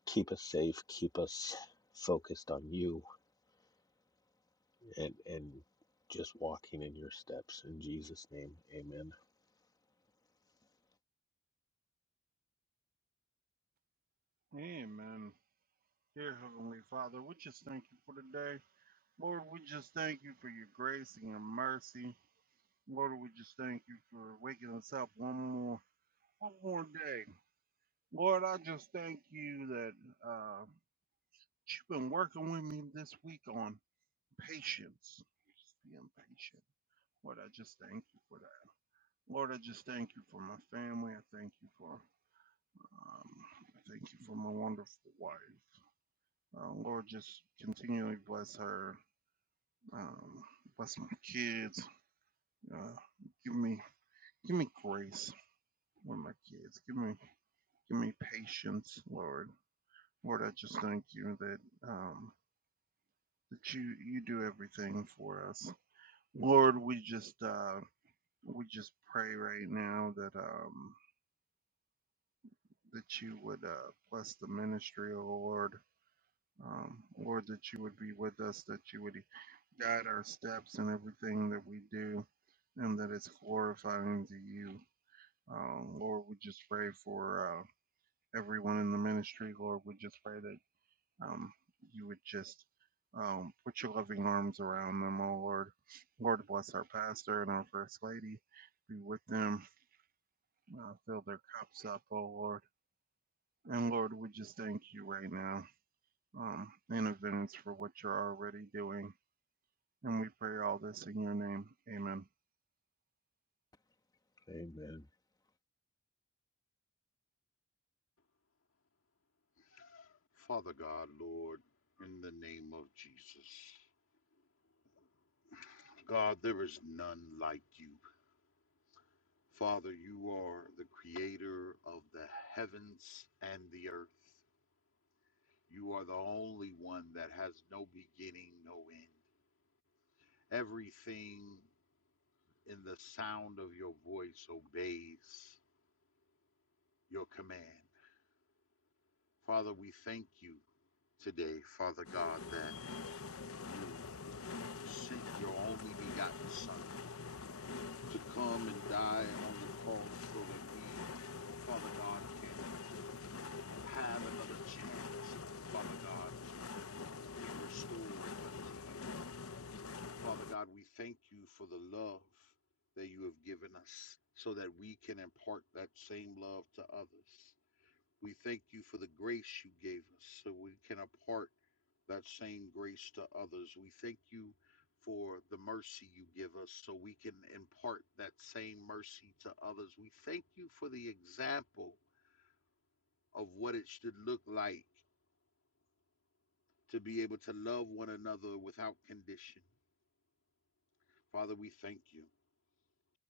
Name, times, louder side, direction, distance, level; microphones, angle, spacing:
voice 1, 0.1-3.2 4.8-5.6 6.1-9.2 114.5-115.1, left 1 dB, 20° left, 1.3 m, -41 dB
voice 2, 14.5-15.3 16.2-17.8 18.1-18.6 19.2-22.1 22.9-25.8 26.4-27.3 28.1-30.7 31.7-33.8 34.4-35.2 35.9-36.1 36.4-36.5 37.2-38.0 38.4-38.5 39.3-41.5 41.8-42.0 43.0-44.8 45.2-45.5 46.5-49.0 49.9-50.5 50.8-51.9 52.7-53.9 54.4-55.4 56.0-57.2 57.9-59.5 60.2-62.3 63.6-65.7 66.3-67.9 68.4-70.9 72.9-75.8 76.6-82.2 82.8-84.8 85.5-87.7 88.3-90.6 91.2-91.5 91.9-92.5 93.1-99.7 100.7-102.6 103.6-105.7 106.3-109.1 110.0-112.2, right 5 dB, 45° right, 0.6 m, -40 dB
voice 3, 119.6-121.6 122.0-123.9 125.0-125.1 125.5-128.2 128.9-129.0 129.5-134.3 135.7-139.1 140.2-141.7 142.7-145.6 147.1-148.1 149.4-150.6 151.2-154.1 154.8-156.9 157.5-157.6 158.1-161.0 161.6-162.7 163.8-165.4 165.7-166.8 167.4-169.0 170.2-172.5 173.0-177.5 177.8-177.9 178.2-181.5 182.1-192.0 193.3-194.8 196.9-199.6 201.3-202.3, left 3 dB, 70° left, 2.2 m, -44 dB
sound 1, 152.1-170.5, left 4 dB, 85° left, 0.9 m, -45 dB
head